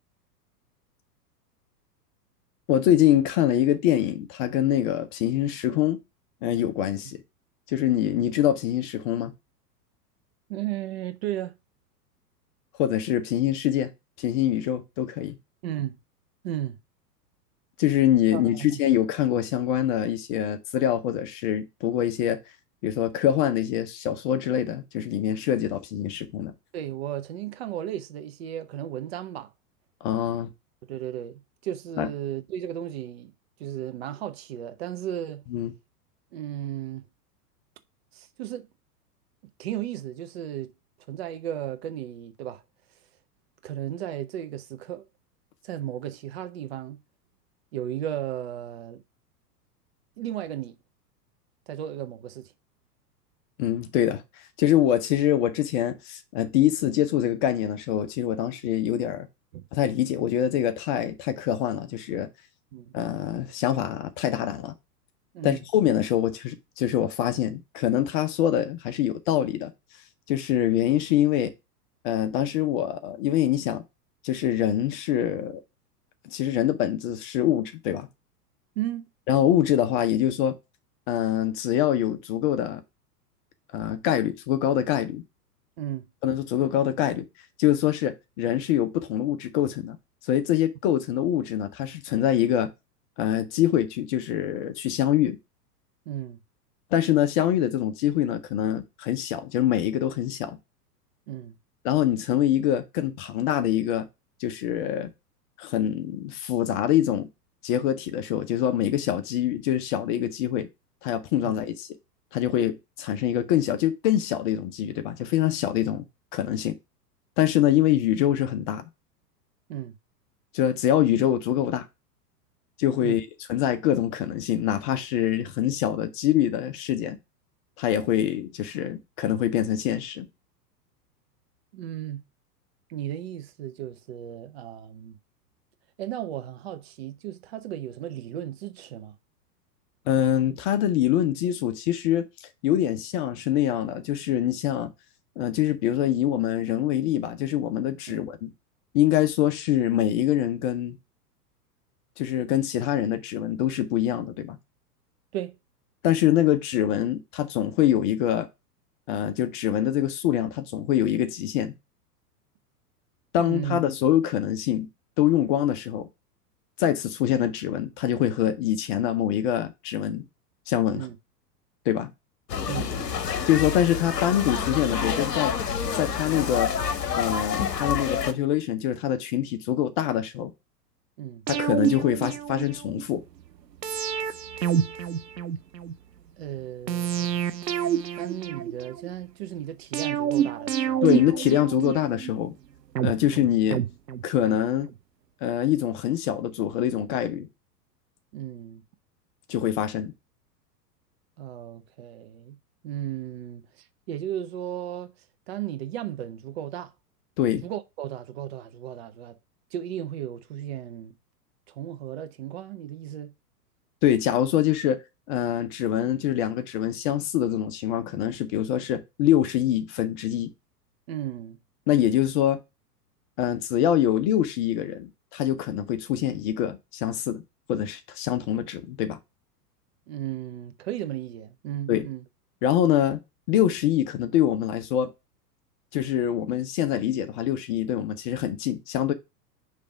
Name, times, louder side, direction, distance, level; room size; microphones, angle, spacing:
voice 1, 2.7-6.0 6.4-7.2 7.7-9.3 12.8-13.9 14.2-15.4 17.8-22.4 22.8-26.5 30.0-30.5 32.0-32.1 35.5-35.7 53.6-54.2 54.6-59.3 59.7-62.3 62.9-64.7 65.4-69.7 70.3-71.5 72.0-73.8 74.2-75.6 76.3-78.1 79.3-80.6 81.1-82.8 83.7-85.2 86.2-87.3 87.6-90.0 90.2-92.7 93.2-95.4 96.9-100.6 101.8-104.1 104.4-105.1 105.6-107.3 107.6-110.7 111.0-111.9 112.3-116.1 116.3-116.8 117.4-118.8 120.5-121.9 122.8-123.2 123.5-127.2 127.8-130.3 140.1-144.9 145.4-148.5 148.9-151.0 152.2-154.6 156.0-158.5 159.1-161.7 163.3-164.9 165.2-166.1 166.8-170.3 170.7-171.0 171.9-172.1 173.5-175.5 176.0-176.7 177.2-180.5 181.5-183.2 191.0-192.5 193.0-193.8 194.2-194.9 195.4-197.5 199.5-200.1 207.4-207.6 214.0-215.0 215.3-220.5 221.9-222.6 223.4-227.4 227.7-229.2 231.9-232.0 232.6-233.2 233.5-235.1 235.9-239.1, left 11 dB, 30° left, 0.6 m, -24 dB
voice 2, 10.5-11.6 15.6-16.0 16.4-16.8 18.3-18.8 26.7-29.5 30.8-33.3 33.6-35.5 36.3-37.1 38.1-38.7 39.6-40.7 41.1-42.6 43.6-45.1 45.6-47.0 47.7-49.0 50.2-50.8 51.7-52.5 59.5-59.7 62.7-62.9 65.3-65.6 78.8-79.0 85.8-86.1 96.1-96.4 101.3-101.6 111.4-111.6 119.7-119.9 123.0-123.2 131.7-132.2 132.9-135.2 136.0-139.2 148.1-148.3 155.3-155.6 163.4-163.8 170.9-171.2 172.7-173.3 181.2-181.5 186.4-187.6 188.2-191.1 198.3-198.8 201.4-205.1 205.5-206.9 207.6-209.4 209.7-211.2 211.7-213.3 221.1-221.6 230.1-232.2, right 11 dB, 40° right, 0.6 m, -35 dB
sound 1, 172.5-178.3, left 7 dB, 75° left, 0.9 m, -28 dB
sound 2, 181.5-183.0 183.8-186.0 186.9-189.1 189.9-192.3 193.0-194.6 194.9-195.0, right 9 dB, 85° right, 0.6 m, -28 dB
5.2 x 3.3 x 5.6 m
figure-of-eight pair, 100°, 48 cm